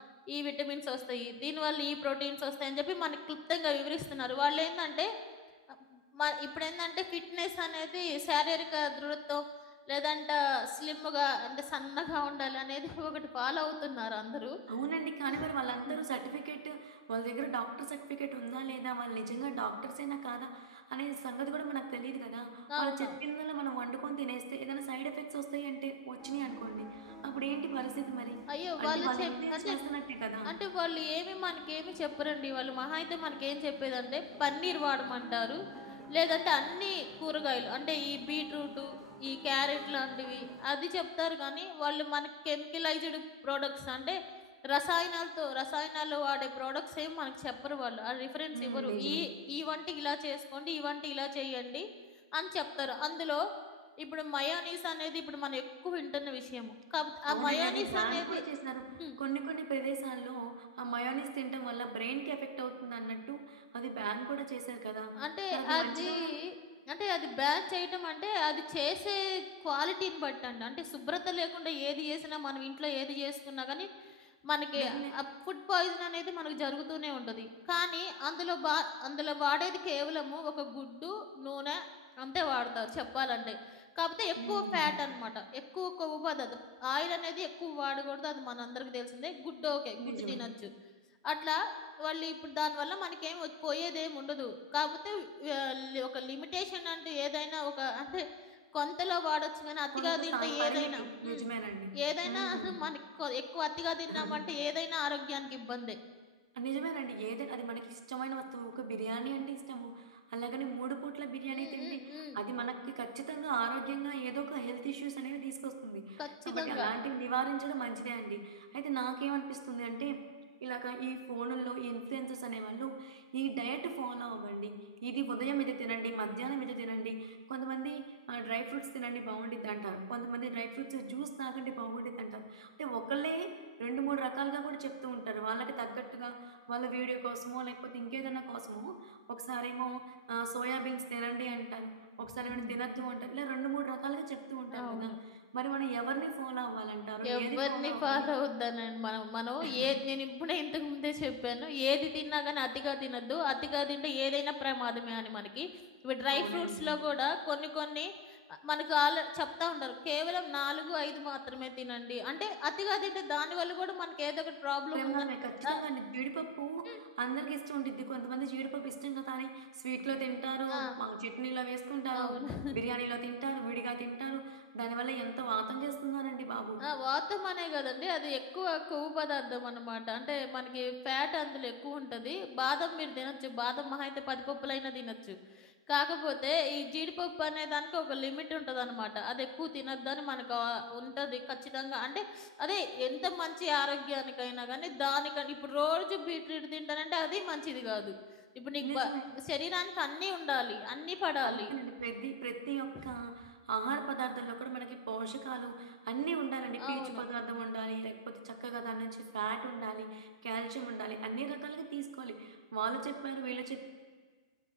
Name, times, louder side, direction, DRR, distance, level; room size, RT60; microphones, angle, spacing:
voice 1, 0.3-5.2 6.1-9.5 9.9-14.6 15.3-15.4 15.9-16.0 22.7-23.1 28.5-29.8 30.4-44.2 44.6-51.9 52.3-53.5 54.0-58.4 59.0-59.2 65.2-66.5 66.9-81.8 82.2-90.7 91.2-91.7 92.0-98.3 98.7-101.5 101.9-106.0 111.5-112.4 116.2-116.9 142.4-142.8 144.7-145.2 147.2-155.7 156.0-165.2 165.6-165.8 166.9-167.0 170.7-171.0 172.1-172.8 176.8-198.1 198.6-201.7 206.8-207.2, left 7 dB, 20° left, 9 dB, 0.4 m, -36 dB
voice 2, 14.7-28.4 28.8-30.6 48.5-49.2 57.3-65.1 65.5-66.4 74.7-75.1 84.4-84.9 90.0-90.4 99.9-102.0 102.2-102.8 104.1-104.6 106.6-120.2 120.6-124.8 125.0-133.5 133.8-141.9 142.2-148.3 149.6-149.9 156.3-156.9 164.9-176.8 198.8-199.2 201.4-213.8, right 6 dB, 85° right, 7 dB, 0.6 m, -37 dB
sound 1, 26.2-40.7, right 1 dB, ahead, 0.8 m, -51 dB
11.5 x 5.9 x 2.3 m, 1.4 s
hypercardioid pair, 145°, 3 cm